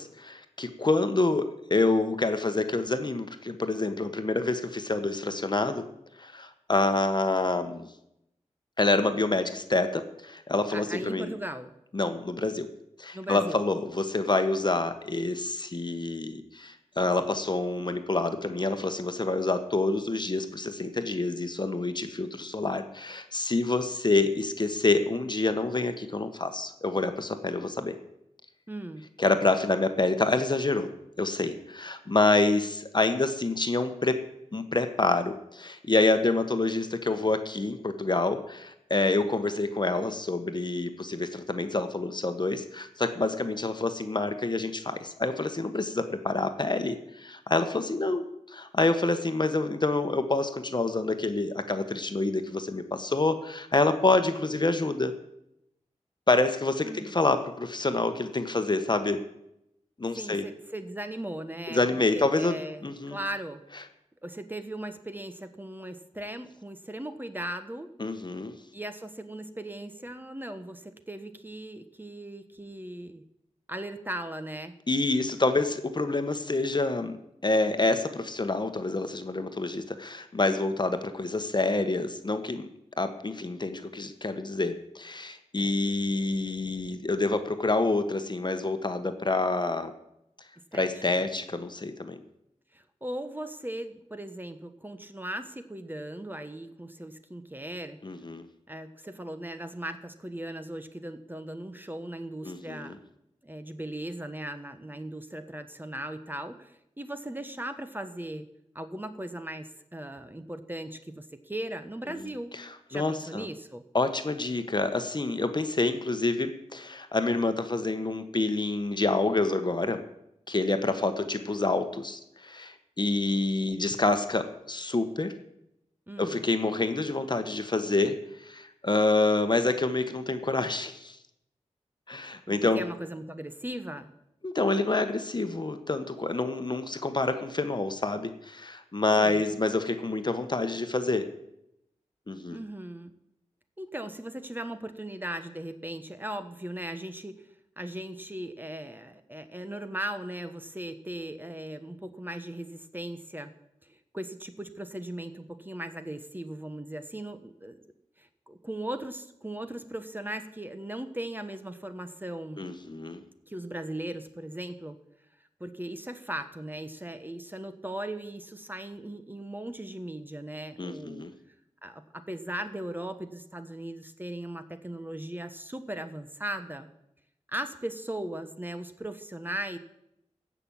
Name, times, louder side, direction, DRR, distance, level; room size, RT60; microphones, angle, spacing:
voice 1, 0.0-5.8 6.2-7.9 8.8-11.3 11.9-12.7 13.0-27.9 29.2-30.9 31.2-34.2 34.5-48.2 48.5-55.1 56.3-59.2 60.0-60.4 61.7-63.2 68.0-68.5 74.9-77.2 77.4-82.7 83.0-89.9 90.7-92.2 98.0-98.5 102.4-103.0 112.1-112.3 112.6-113.5 113.9-120.0 120.5-125.3 126.2-131.2 132.1-132.8 134.4-141.3 142.3-142.6 162.6-163.2 170.8-171.3, left 2 dB, 40° left, 8 dB, 1.2 m, -27 dB
voice 2, 10.7-11.7 13.1-13.6 28.7-29.1 56.8-57.2 60.1-61.8 62.1-63.6 64.2-67.9 68.7-73.2 73.7-74.7 90.7-90.9 91.1-91.2 92.7-98.0 98.7-103.0 103.4-108.5 108.7-112.5 112.9-113.8 126.1-126.4 132.5-134.1 139.2-139.5 142.5-143.1 143.8-147.5 147.8-153.5 153.8-157.8 158.2-162.6 163.5-165.0 165.6-171.3 171.8-176.9 177.5-179.8, right 1 dB, 15° right, 9 dB, 1.1 m, -38 dB
15.5 x 6.2 x 8.7 m, 0.82 s
wide cardioid pair, 60°, 12 cm